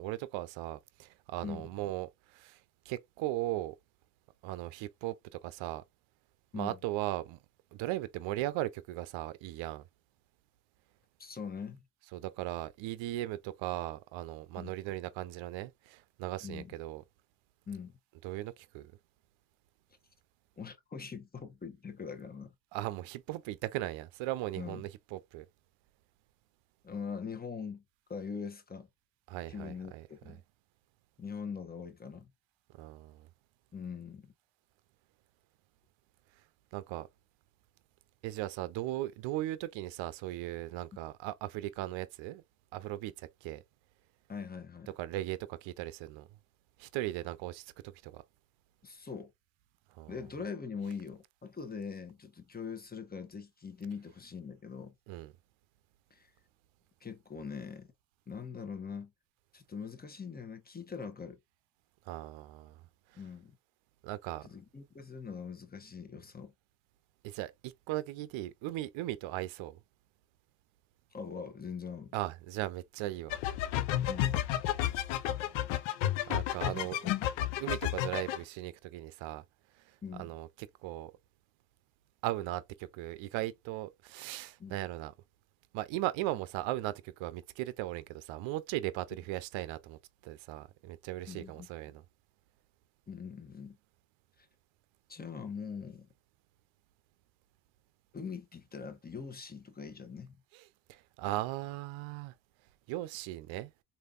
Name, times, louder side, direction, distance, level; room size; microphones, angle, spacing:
voice 1, 0.0-2.6 2.9-3.7 4.4-5.8 6.5-7.4 7.7-9.8 12.1-17.0 18.2-18.9 22.7-25.5 29.3-30.4 32.8-33.2 36.7-37.1 38.2-42.4 42.7-43.6 45.0-46.3 46.8-47.6 48.0-48.2 50.0-50.1 55.1-55.3 62.1-62.7 64.0-64.5 67.2-69.8 72.1-73.4 76.3-77.0 77.6-79.4 80.2-81.1 82.2-85.1 85.7-92.0 100.5-100.6 100.9-102.3 102.9-103.7, right 16 dB, 75° right, 0.6 m, -38 dB
voice 2, 11.2-11.8 14.6-14.7 16.4-16.8 17.7-17.9 20.6-22.5 24.6-24.8 26.8-27.8 28.1-28.9 29.5-30.4 31.2-32.3 33.7-34.3 44.3-44.9 48.8-49.3 50.1-54.9 56.1-56.3 57.0-57.9 58.3-59.1 59.5-61.4 63.1-63.5 64.4-66.5 71.1-72.1 74.1-74.4 76.7-77.3 80.0-80.3 84.6-84.8 91.3-91.7 93.1-93.8 95.1-96.1 98.1-100.3, left 6 dB, 20° left, 1.0 m, -42 dB
sound 1, 73.3-78.4, left 12 dB, 75° left, 0.6 m, -31 dB
3.4 x 2.6 x 2.4 m
supercardioid pair, 75°, 47 cm